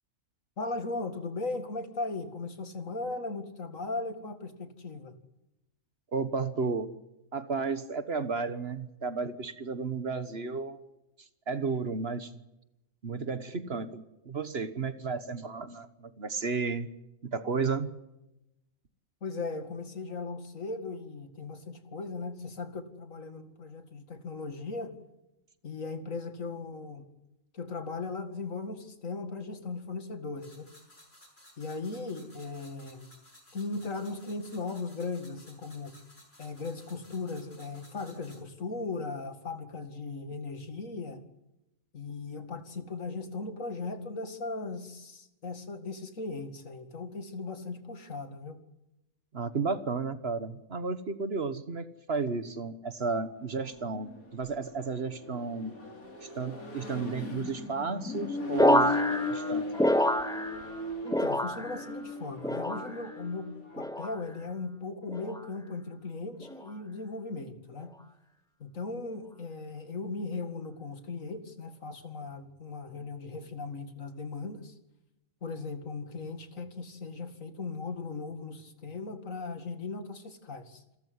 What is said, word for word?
Fala, João, tudo bem? Como é que tá aí? Começou a semana, muito trabalho, qual a perspectiva? Opa, Arthur. Rapaz, é trabalho, né? Trabalho de pesquisador no Brasil é duro, mas muito gratificante. E você, como é que vai a semana? Como é que vai ser? Muita coisa? Pois é, eu comecei já logo cedo e tem bastante coisa, né? Você sabe que eu estou trabalhando num projeto de tecnologia e a empresa que eu, que eu trabalho, ela desenvolve um sistema para gestão de fornecedores, né? E aí, é, tem entrado uns clientes novos, grandes, assim como é, grandes costuras, é, fábricas de costura, fábricas de energia, e eu participo da gestão do projeto dessas, essa, desses clientes aí. Então tem sido bastante puxado, viu? Ah, que bacana, cara. Agora eu fiquei curioso, como é que tu faz isso, essa gestão? Tu faz essa essa gestão estando, estando dentro dos espaços ou distante? Então, funciona da seguinte forma, né? Hoje o meu, o meu papel ele é um pouco o meio campo entre o cliente e o desenvolvimento, né? Então, é, eu me reúno com os clientes, né? Faço uma, uma reunião de refinamento das demandas. Por exemplo, um cliente quer que seja feito um módulo novo no sistema para gerir notas fiscais.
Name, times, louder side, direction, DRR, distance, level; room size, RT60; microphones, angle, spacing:
voice 1, 0.6-5.1 19.2-24.9 25.6-27.1 27.5-30.7 31.6-33.1 33.5-36.0 36.4-41.2 41.9-48.6 61.0-63.5 63.7-67.9 68.6-74.7 75.4-80.8, left 3 dB, 70° left, 8 dB, 2.6 m, -38 dB
voice 2, 6.1-6.9 7.3-10.8 11.5-12.4 13.0-16.9 17.2-17.9 49.3-55.8 56.2-59.0 59.3-59.7, right 4 dB, 50° right, 12 dB, 1.4 m, -33 dB
sound 1, 30.4-38.4, left 1 dB, 45° left, 7.5 m, -57 dB
Accelerating revving vroom, 53.5-63.9, left 2 dB, 90° left, 4.5 m, -37 dB
sound 2, 58.6-60.8 61.1-61.9 62.4-63.1 63.8-64.2 65.1-65.5 66.4-66.7, left 1 dB, 5° left, 0.8 m, -28 dB
28.0 x 13.5 x 9.6 m, 0.92 s
omnidirectional pair, 1.4 m